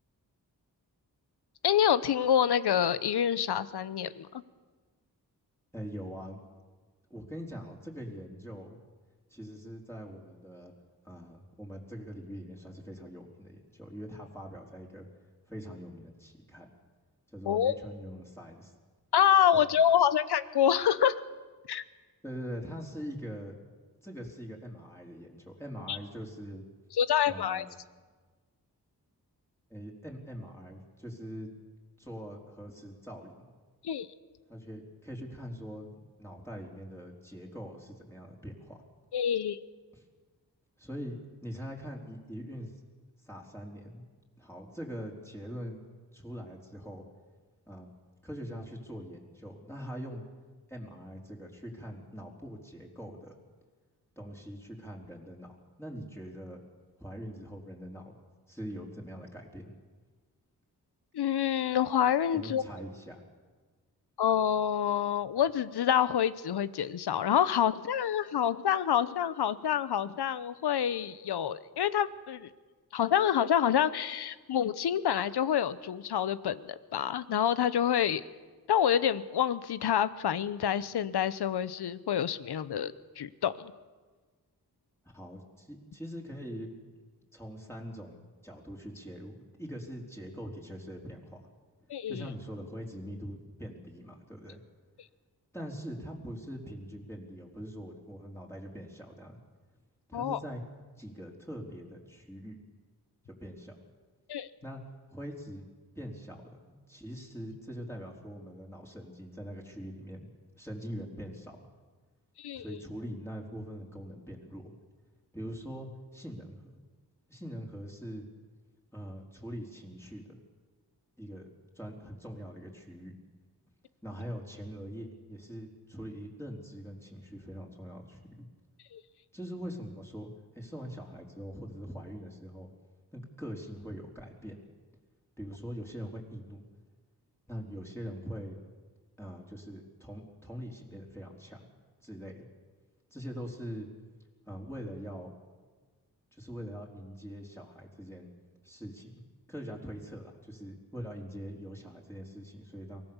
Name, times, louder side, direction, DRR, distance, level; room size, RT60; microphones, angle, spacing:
voice 1, 1.6-4.4 17.5-17.7 19.1-21.2 21.7-21.8 25.9-26.0 26.9-27.6 33.8-34.1 39.1-39.6 61.1-62.6 64.2-72.5 72.9-78.2 78.7-83.7 91.9-92.3 100.1-100.4 104.3-104.5 112.4-112.8 128.9-129.0, left 9 dB, 90° left, 15 dB, 0.9 m, -27 dB
voice 2, 5.7-6.4 7.1-8.8 9.3-10.7 11.0-15.1 15.5-16.7 17.3-18.7 19.5-19.7 22.2-23.5 24.0-26.6 27.3-27.7 29.7-31.5 32.0-33.5 34.5-38.8 39.9-40.0 40.8-42.8 43.2-44.0 44.4-45.8 46.1-47.0 47.7-47.9 48.2-50.2 50.7-53.3 54.2-56.6 57.0-58.1 58.5-59.6 62.3-63.2 85.1-86.7 87.3-91.4 92.1-94.6 95.5-99.4 100.1-100.6 101.0-102.6 103.4-103.7 104.6-104.8 105.1-105.6 105.9-106.4 106.7-110.3 110.6-111.5 112.5-114.7 115.3-116.8 117.3-118.3 118.9-120.2 121.2-121.4 121.7-123.1 124.0-128.5 129.3-132.7 133.1-134.6 135.4-136.6 137.5-138.6 139.2-141.6 142.0-142.5 143.1-143.9 144.5-145.3 146.3-148.3 148.6-149.1 149.5-153.0, equal, 5° left, -2 dB, 4.1 m, -43 dB
24.0 x 17.5 x 7.2 m, 1.4 s
cardioid pair, 55°, 39 cm